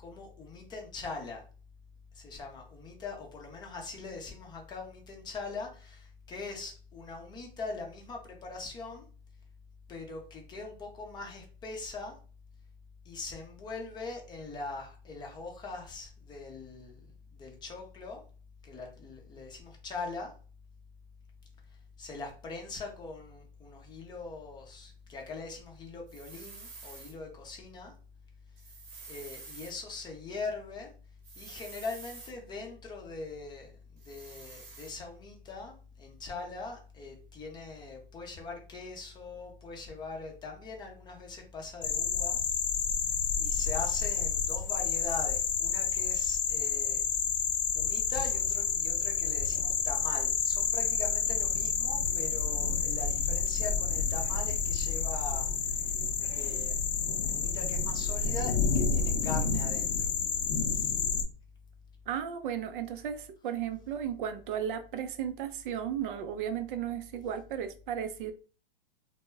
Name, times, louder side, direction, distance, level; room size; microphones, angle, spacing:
voice 1, 0.0-1.4 2.1-9.1 9.9-12.2 13.0-18.2 18.6-20.3 22.0-27.9 29.1-30.9 31.4-42.4 43.4-47.0 47.7-55.8 56.3-60.1 60.6-61.0, left 3 dB, 15° left, 0.6 m, -42 dB
sound 1, 26.1-27.1 28.6-29.7 31.2-32.3 34.0-34.9, right 4 dB, 40° right, 0.9 m, -48 dB
sound 2, 41.8-61.2, left 6 dB, 60° left, 0.6 m, -29 dB
voice 2, 62.1-68.3, right 9 dB, 60° right, 0.5 m, -35 dB
2.1 x 2.0 x 3.3 m
hypercardioid pair, 130°, 30 cm